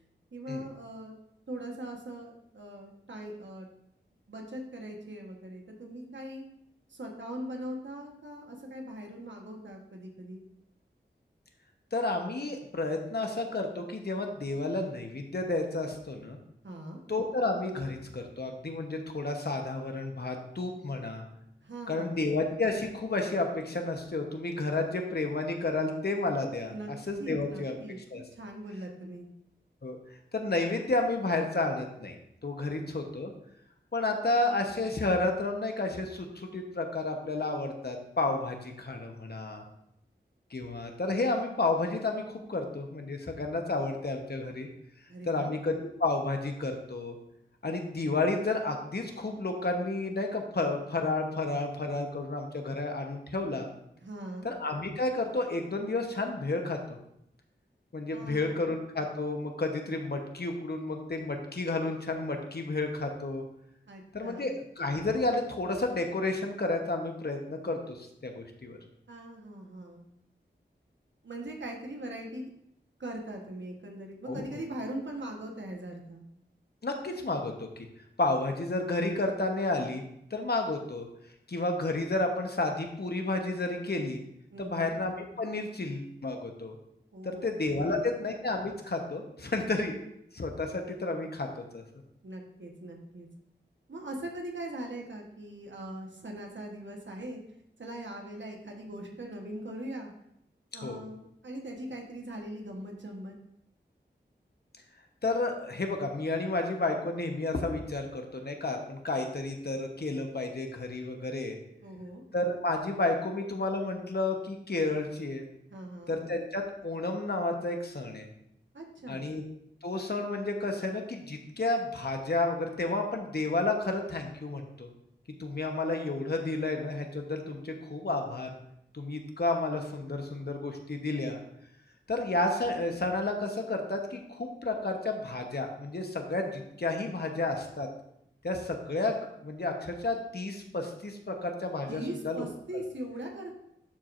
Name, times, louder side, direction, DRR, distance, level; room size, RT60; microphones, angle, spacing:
voice 1, 0.3-1.2 1.5-3.7 4.3-6.4 6.9-10.4 16.6-17.0 21.6-22.2 26.7-26.9 27.2-28.0 28.3-29.3 45.1-45.5 54.0-54.5 58.1-58.6 63.9-64.5 69.1-70.1 71.2-72.5 73.0-76.2 84.5-85.0 87.1-88.2 92.2-93.3 93.9-97.4 97.8-100.1 100.7-103.3 111.8-112.2 115.7-116.2 118.7-119.3 141.9-143.6, right 1 dB, 80° right, 1 dB, 1.2 m, -41 dB
voice 2, 11.9-16.4 17.1-21.2 21.9-27.8 28.1-28.2 29.8-30.0 30.3-32.1 32.4-33.3 33.9-39.6 40.5-44.7 45.3-45.7 46.0-47.1 47.6-53.7 54.4-57.0 57.9-63.4 64.1-68.8 74.3-74.4 76.8-77.9 78.2-80.0 80.3-81.1 81.5-84.2 84.6-86.8 87.2-90.0 90.3-91.8 100.8-101.0 105.2-111.6 112.3-115.5 116.1-118.3 119.1-119.4 119.8-124.9 125.4-128.5 128.9-131.4 132.1-137.9 138.4-142.5, left 2 dB, 60° left, 3 dB, 1.0 m, -31 dB
11.5 x 4.6 x 2.6 m, 0.76 s
wide cardioid pair, 60°, 19 cm